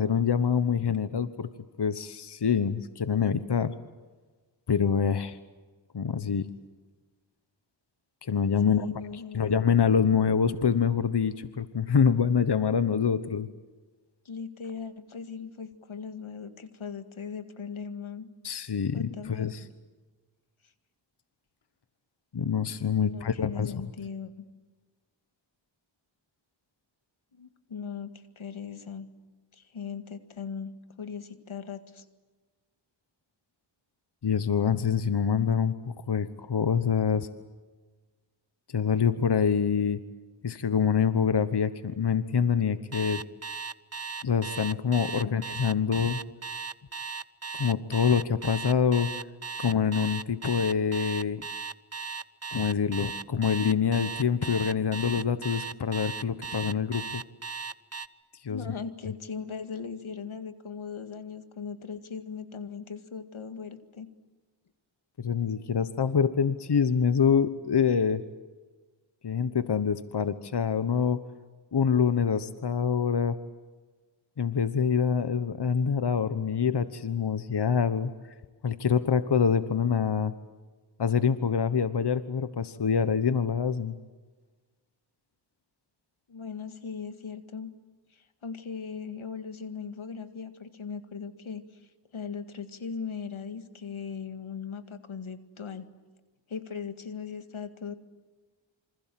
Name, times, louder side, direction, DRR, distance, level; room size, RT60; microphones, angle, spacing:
voice 1, 0.0-1.5 1.8-3.7 4.7-5.4 5.9-6.5 8.2-13.5 18.4-19.6 22.3-23.8 34.2-37.3 38.7-40.0 40.4-43.2 44.2-46.2 47.5-49.1 49.6-51.4 52.5-57.2 58.4-58.7 65.2-68.2 69.2-71.2 71.7-73.4 74.4-78.1 78.6-80.3 81.0-83.9, left 6 dB, 55° left, 12 dB, 1.2 m, -26 dB
voice 2, 8.6-9.6 14.3-18.3 18.9-19.5 23.0-24.3 27.4-29.1 29.5-32.0 45.2-45.3 58.5-64.1 86.3-87.7 88.1-91.6 92.1-95.9 96.5-97.9, left 6 dB, 85° left, 8 dB, 2.1 m, -39 dB
Alarm, 42.9-58.1, right 5 dB, 30° right, 0.9 m, -36 dB
28.0 x 26.0 x 7.6 m, 1.3 s
wide cardioid pair, 60°, 47 cm